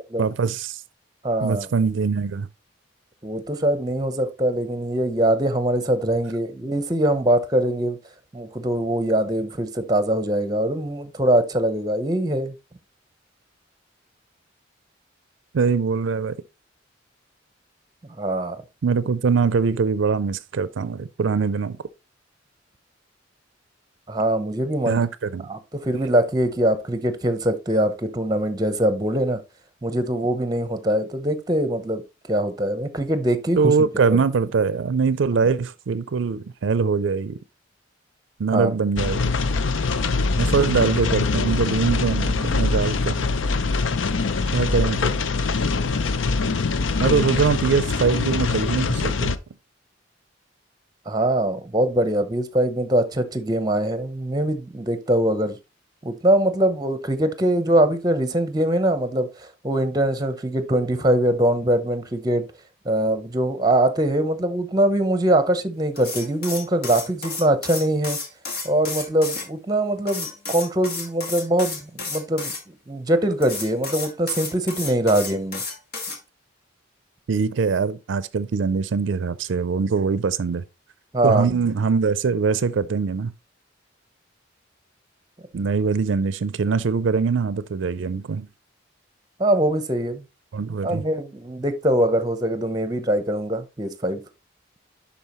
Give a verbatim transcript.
वापस हाँ, बचपन जीने का। वो तो शायद नहीं हो सकता, लेकिन ये यादें हमारे साथ रहेंगे। ऐसे ही हम बात करेंगे, मुझको तो वो यादें फिर से ताज़ा हो जाएगा और मु- थोड़ा अच्छा लगेगा, यही है। सही बोल रहे हैं भाई। हाँ। मेरे को तो ना कभी कभी बड़ा मिस करता हूँ भाई पुराने दिनों को। हाँ, मुझे भी मन। क्या करें। आप तो फिर भी लाकी है कि आप क्रिकेट खेल सकते हैं, आपके टूर्नामेंट जैसे आप बोले ना। मुझे तो वो भी नहीं होता है, तो देखते हैं मतलब क्या होता है। मैं क्रिकेट देख के ही तो खुश वो होता करना हूँ। पड़ता है यार, नहीं तो लाइफ बिल्कुल हेल हो जाएगी, नरक हाँ। बन जाएगी। एफर्ट डाल के करेंगे, हम तो ढूंढते हैं कितने डाल के, क्या करें फिर। मैं तो सोच रहा हूँ पी एस फाइव भी मैं खरीदने की सोच रहा हूँ। हाँ, बहुत बढ़िया। पी एस फाइव में तो अच्छे अच्छे गेम आए हैं, मैं भी देखता हूँ। अगर उतना मतलब क्रिकेट के जो अभी का रिसेंट गेम है ना, मतलब वो इंटरनेशनल क्रिकेट ट्वेंटी फाइव या डॉन ब्रैडमैन क्रिकेट जो आ- आते हैं, मतलब उतना भी मुझे आकर्षित नहीं करते, क्योंकि उनका ग्राफिक्स उतना अच्छा नहीं है। और मतलब उतना मतलब कंट्रोल्स मतलब बहुत मतलब जटिल कर दिए, मतलब उतना सिंप्लिसिटी नहीं रहा गेम में। ठीक है यार, आजकल की जनरेशन के हिसाब से वो उनको वही पसंद है, तो हाँ। हम हम वैसे वैसे कटेंगे ना। नई वाली जनरेशन खेलना शुरू करेंगे ना, आदत हो जाएगी हमको। हाँ, वो भी सही है। डोंट हाँ, वरी। मैं देखता हूँ, अगर हो सके तो मैं भी ट्राई करूँगा पी एस फाइव।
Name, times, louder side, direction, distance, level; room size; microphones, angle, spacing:
voice 1, 0.2-0.8 1.4-2.5 15.5-16.4 18.8-21.8 24.9-25.5 33.6-37.4 38.4-39.3 40.4-43.1 44.5-45.2 47.0-49.3 77.3-80.6 81.2-83.3 85.5-88.5 90.5-91.0, right 5 dB, 75° right, 0.4 m, -22 dB
voice 2, 1.2-1.7 3.2-8.0 8.3-12.5 18.2-18.6 24.1-25.0 25.5-29.4 29.8-32.0 32.3-33.7 34.1-34.2 38.5-38.7 51.1-55.6 56.0-62.4 62.8-68.2 68.6-75.6 81.1-81.6 89.4-90.2 90.8-94.2, right 1 dB, 20° right, 0.8 m, -22 dB
sound 1, 39.0-49.4, left 4 dB, 85° left, 0.6 m, -23 dB
sound 2, 66.0-69.5 70.1-72.6 73.4-76.2, left 4 dB, 55° left, 2.1 m, -32 dB
11.0 x 4.2 x 3.0 m
head